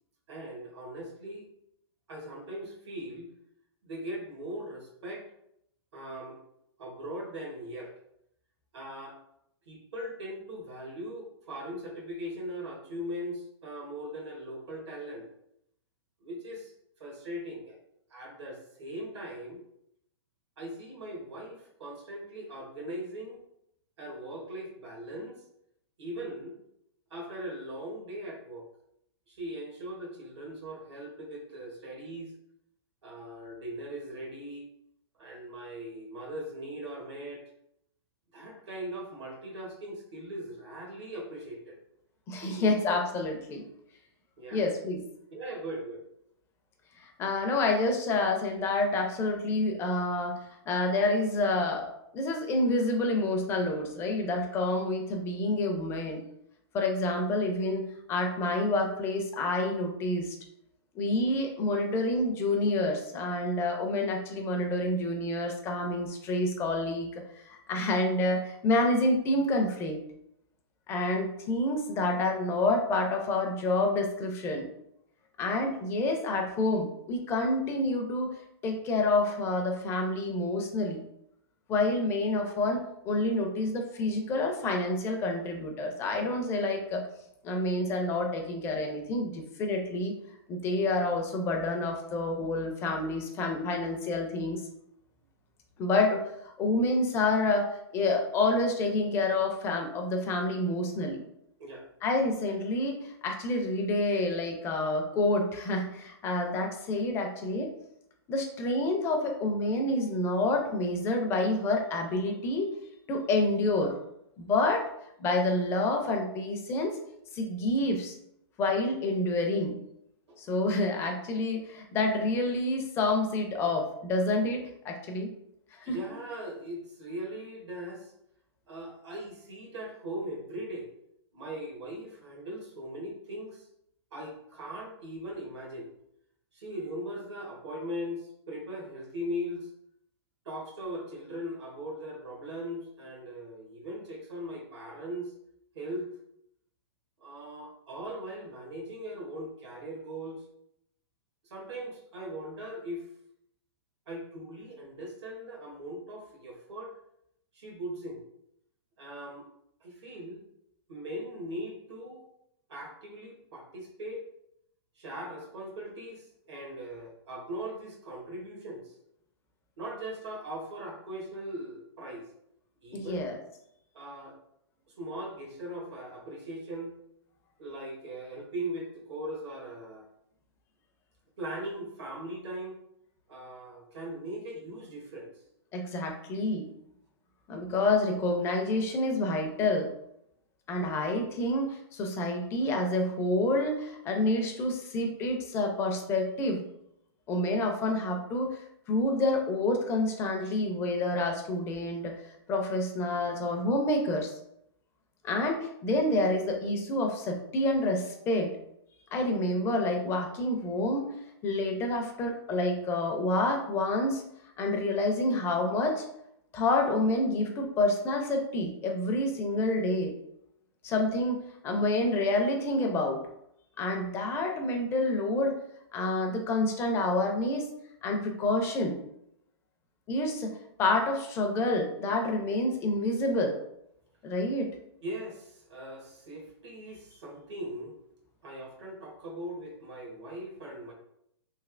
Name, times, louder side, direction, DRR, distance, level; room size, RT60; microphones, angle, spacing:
voice 1, 0.3-1.5 2.1-3.3 3.8-5.3 5.9-6.4 6.8-7.9 8.7-9.2 9.7-15.3 16.2-16.7 17.0-17.8 18.1-19.6 20.6-23.4 24.0-25.4 26.0-26.6 27.1-28.7 29.3-32.3 33.0-34.7 35.2-37.4 38.3-41.8 42.4-42.8 44.4-44.7 45.3-46.0 101.6-101.9 120.3-120.5 125.8-128.1 128.7-130.9 131.3-133.7 134.1-135.9 136.5-139.7 140.4-145.3 145.7-146.1 147.2-150.4 151.4-153.1 154.1-156.9 157.5-158.2 159.0-159.4 159.8-160.4 160.9-162.3 162.7-164.2 165.0-168.9 169.8-172.3 172.8-173.3 173.9-174.4 174.9-176.9 177.6-180.1 181.4-182.8 183.3-185.4 200.4-200.6 235.0-238.0 238.4-240.9, right 1 dB, 80° right, 0 dB, 1.0 m, -39 dB
voice 2, 42.3-43.6 44.5-45.0 47.0-50.4 50.7-56.2 56.7-60.4 61.0-70.0 70.9-74.7 75.4-78.4 78.6-81.0 81.7-87.0 87.4-90.1 90.5-94.6 95.8-101.2 102.0-107.7 108.3-112.7 113.1-113.9 114.4-114.9 115.2-117.0 117.3-118.1 118.6-119.8 120.4-125.3 125.7-126.0 172.9-173.4 185.7-186.7 187.5-189.9 190.7-196.6 197.3-198.6 198.9-202.1 202.5-204.3 205.2-208.5 209.1-211.1 211.4-214.2 214.6-216.0 216.5-220.1 220.8-223.2 223.8-225.6 225.9-227.7 228.0-228.9 230.1-233.6 234.2-234.7, left 2 dB, 15° left, 3 dB, 0.4 m, -28 dB
3.2 x 2.8 x 2.4 m, 0.76 s
hypercardioid pair, 145°, 14 cm